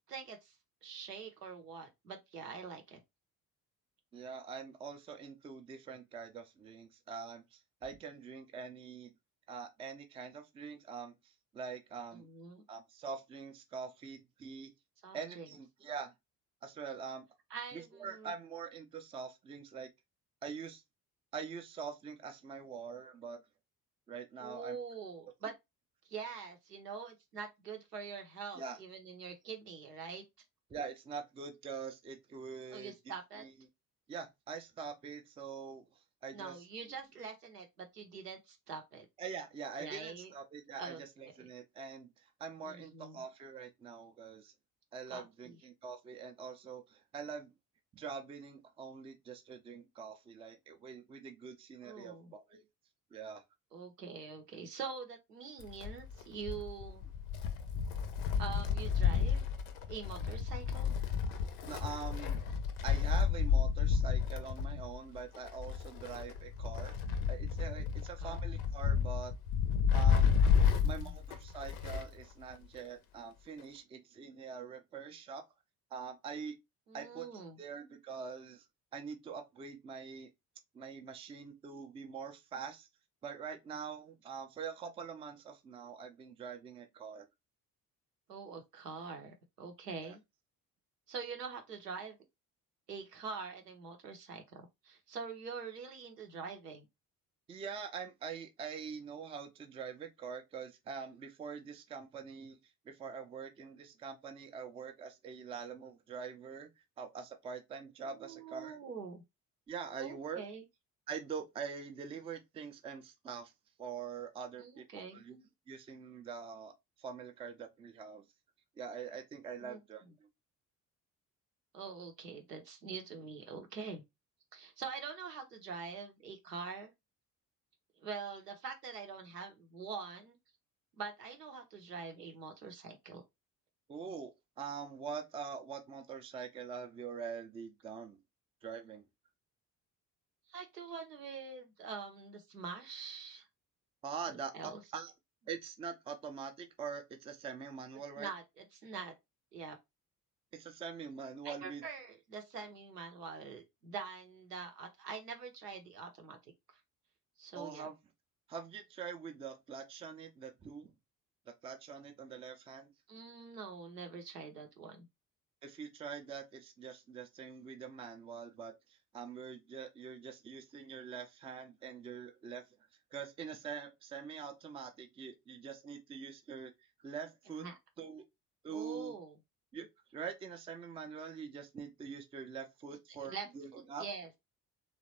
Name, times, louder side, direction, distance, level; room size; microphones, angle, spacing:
voice 1, 0.1-0.6 0.8-3.0 12.1-12.6 15.0-15.5 17.5-18.3 24.4-25.5 26.0-30.2 32.7-33.5 36.3-39.1 39.8-40.3 40.8-41.0 42.6-43.2 45.1-45.5 51.8-52.3 53.7-57.0 58.4-59.5 59.9-61.0 68.2-68.3 70.6-71.1 76.9-77.6 88.3-90.2 91.1-92.2 92.9-96.9 108.2-109.2 110.0-110.6 114.6-115.2 119.6-119.8 121.7-124.0 124.5-126.9 128.0-130.4 131.0-133.2 140.5-143.5 144.3-144.8 148.2-149.1 149.5-149.8 151.4-156.5 157.4-157.9 163.1-165.1 177.6-177.8 178.7-179.3 183.2-183.5 183.7-184.3, right 5 dB, 85° right, 0.6 m, -45 dB
voice 2, 4.1-9.1 9.5-11.1 11.5-12.3 12.7-14.7 15.1-16.1 16.6-17.2 17.7-19.9 20.4-20.8 21.3-23.4 24.1-24.8 25.4-25.5 28.6-28.8 30.7-32.9 33.4-33.5 34.1-35.8 36.2-36.6 36.9-37.0 39.2-44.5 44.9-47.5 47.9-52.6 53.1-53.4 61.6-62.4 62.8-69.3 69.9-70.4 70.8-75.4 75.9-76.6 76.9-77.3 77.6-78.6 78.9-80.3 80.7-82.9 83.2-87.3 90.0-90.2 97.5-102.6 102.9-106.7 107.0-108.8 109.7-110.4 111.1-113.5 113.8-114.9 115.1-118.2 118.8-120.3 133.9-134.3 134.6-138.2 138.6-139.1 144.0-145.1 145.5-148.3 150.5-151.8 157.6-157.9 158.5-160.9 161.5-162.9 165.6-172.7 173.1-177.7 178.0-178.2 178.6-179.2 179.7-184.1, right 6 dB, 15° right, 0.3 m, -44 dB
Wind, 55.6-72.2 72.5-72.6 73.6-73.7, left 7 dB, 65° left, 0.6 m, -31 dB
3.1 x 2.2 x 2.8 m
figure-of-eight pair, 45°, 47 cm